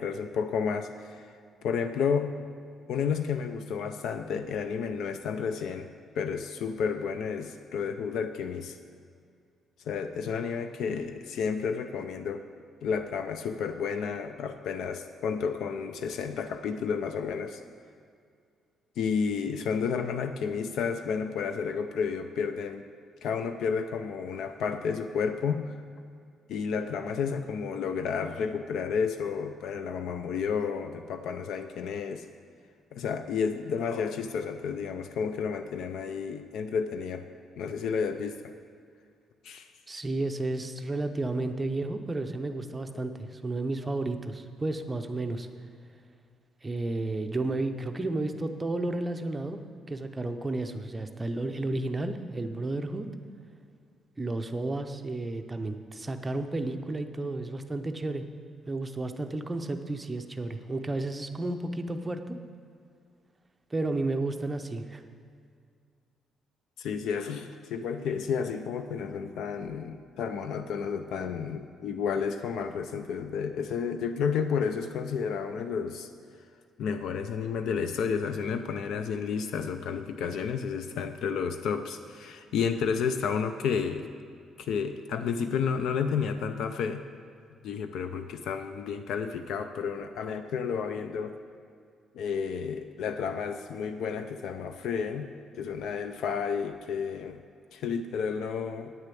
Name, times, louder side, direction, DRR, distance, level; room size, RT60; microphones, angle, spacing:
voice 1, 0.0-1.3 1.6-2.4 2.9-5.9 6.1-8.8 9.9-12.4 12.8-17.6 19.0-22.8 23.2-25.7 26.5-32.3 32.9-37.3 37.6-38.5 39.4-39.7 42.9-43.0 66.8-76.1 76.8-84.1 84.6-87.0 87.6-91.4 92.1-95.3 95.6-97.4 97.7-98.9, left 6 dB, 70° left, 8 dB, 0.4 m, -31 dB
voice 2, 39.9-45.5 46.6-49.6 49.9-53.1 54.2-58.3 58.7-62.4 63.7-65.0, right 2 dB, 15° right, 6 dB, 0.6 m, -32 dB
9.0 x 6.6 x 8.4 m, 2.3 s
cardioid pair, 165°, 0 cm